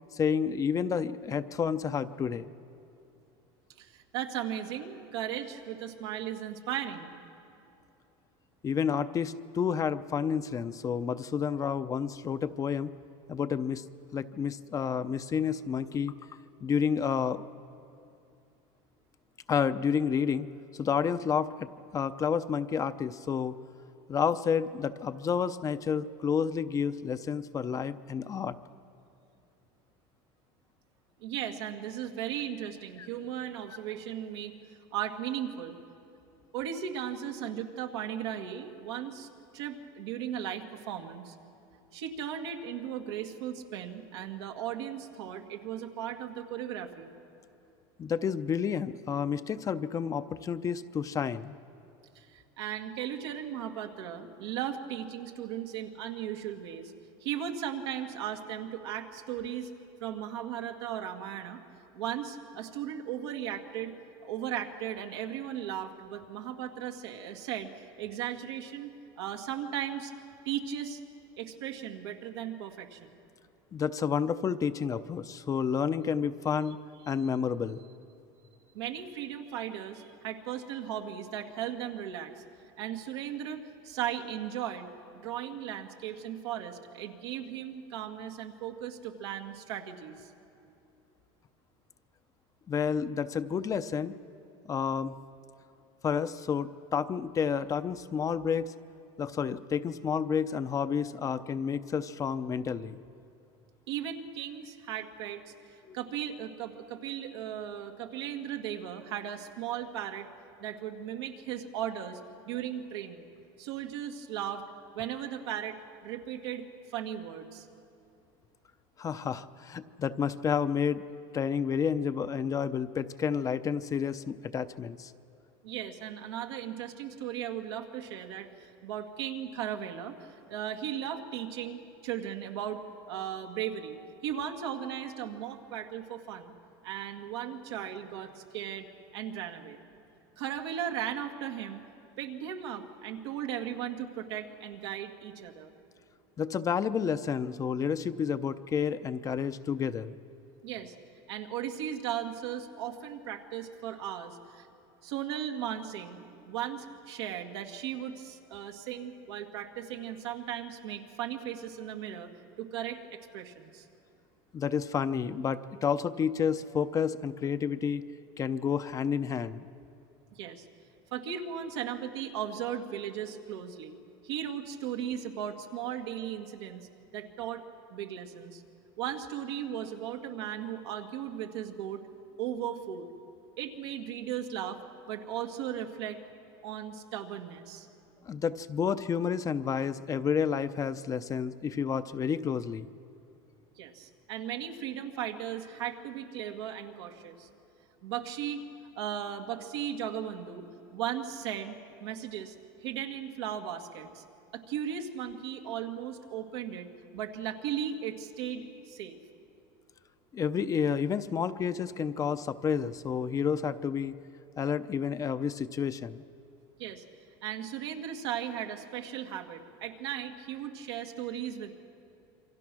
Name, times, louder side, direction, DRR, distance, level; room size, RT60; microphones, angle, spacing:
voice 1, 0.1-2.5 8.6-12.9 13.3-13.8 14.1-16.1 16.6-17.4 19.5-20.5 20.7-23.5 24.1-28.6 48.0-51.5 73.7-76.8 77.1-77.8 92.7-94.2 94.7-95.1 96.0-98.7 99.2-103.0 105.8-106.0 119.0-121.0 121.3-125.1 146.4-150.2 164.5-168.0 168.4-169.7 188.3-192.9 210.3-214.1 214.6-216.2, left 7 dB, 25° left, 12 dB, 0.6 m, -30 dB
voice 2, 3.8-7.1 31.2-35.8 36.5-41.4 41.9-47.1 52.2-56.9 57.2-59.7 60.0-61.6 61.9-64.0 64.2-70.1 70.5-71.0 71.4-73.2 78.7-82.4 82.8-90.3 103.9-105.4 105.9-110.3 110.6-112.2 112.5-113.3 113.6-114.6 114.9-117.7 125.6-136.5 136.8-138.9 139.1-139.8 140.4-141.8 142.2-145.7 150.6-150.9 151.3-154.7 155.0-162.3 162.6-163.9 170.3-170.7 171.1-174.0 174.2-176.9 177.1-177.6 177.9-178.6 179.0-182.0 182.4-183.1 183.6-184.8 185.1-186.2 186.6-187.9 193.8-197.5 198.0-198.7 199.0-200.6 200.9-202.6 202.8-204.2 204.5-206.9 207.1-209.2 216.8-217.0 217.4-221.7, right 10 dB, 90° right, 3 dB, 2.0 m, -37 dB
28.0 x 24.0 x 6.2 m, 2.7 s
supercardioid pair, 135°, 13 cm